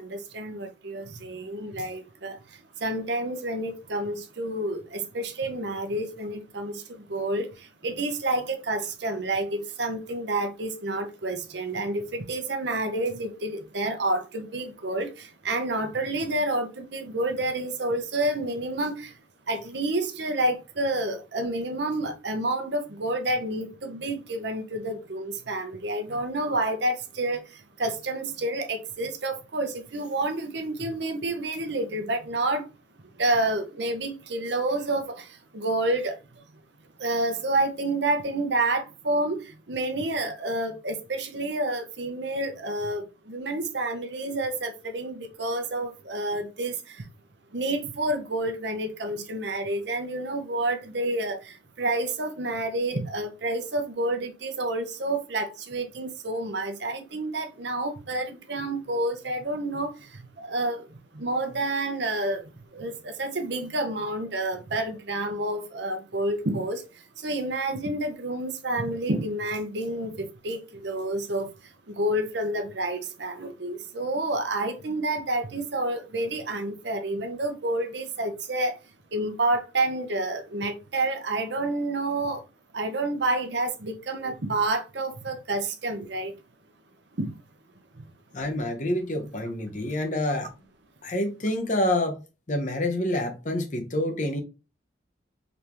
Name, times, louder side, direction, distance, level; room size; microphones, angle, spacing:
voice 1, 0.0-19.2 19.5-32.7 33.1-36.4 37.0-47.1 47.5-78.8 79.1-82.4 82.7-86.3 87.2-87.3 87.9-88.0, right 2 dB, 65° right, 0.8 m, -29 dB
voice 2, 88.3-90.5 91.0-92.2 92.5-94.4, left 1 dB, 40° left, 0.7 m, -27 dB
3.9 x 3.5 x 2.9 m
head